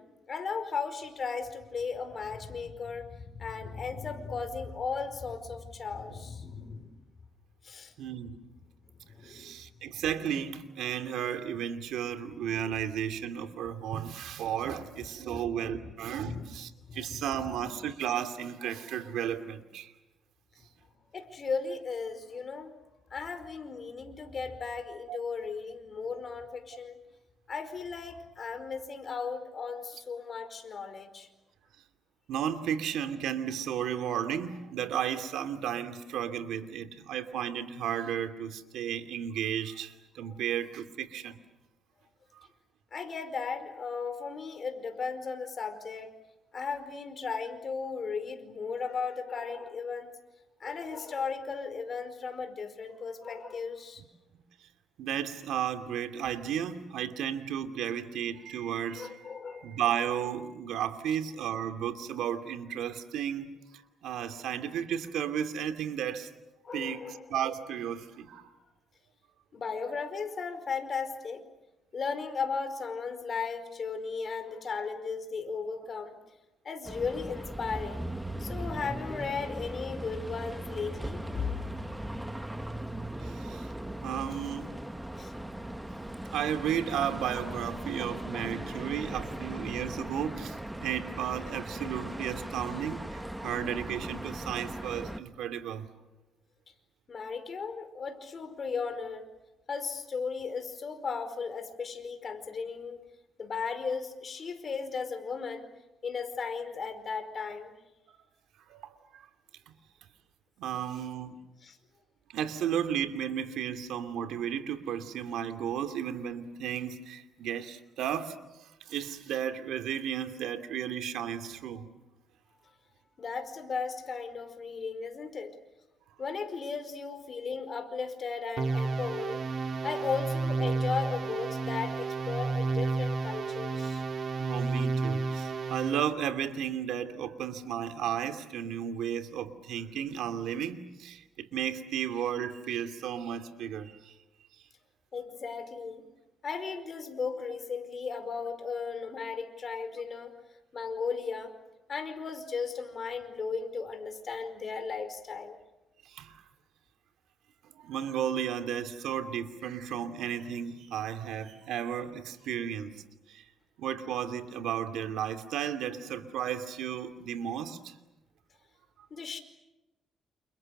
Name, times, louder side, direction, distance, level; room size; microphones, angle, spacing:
voice 1, 0.0-7.0 7.6-7.9 9.1-9.6 15.4-15.9 16.2-16.5 16.9-17.6 21.1-22.7 23.1-27.0 27.5-31.3 42.9-46.1 46.5-50.1 50.6-54.0 59.0-59.7 66.6-67.3 69.5-71.4 71.9-76.1 76.6-78.0 78.4-81.6 85.2-85.3 97.1-99.3 99.7-103.0 103.4-105.7 106.0-107.7 111.6-111.8 123.2-125.5 126.2-129.4 129.8-134.0 145.1-146.0 146.4-150.3 150.7-151.5 151.9-155.6 169.1-169.4, left 5 dB, 45° left, 4.9 m, -36 dB
voice 2, 8.0-8.4 9.2-19.9 25.1-25.2 32.3-41.4 42.4-42.5 55.0-66.3 66.7-68.5 83.2-83.8 84.0-84.7 86.3-95.9 108.7-109.3 109.7-109.8 110.6-111.4 112.3-121.9 134.4-144.1 156.0-156.4 157.7-163.4 163.8-167.9, right 9 dB, 80° right, 2.6 m, -34 dB
sound 1, 76.8-95.2, right 1 dB, 5° right, 1.5 m, -38 dB
sound 2, 128.6-136.1, right 3 dB, 55° right, 3.0 m, -31 dB
29.5 x 29.5 x 6.7 m
cardioid pair, 90°, 0 cm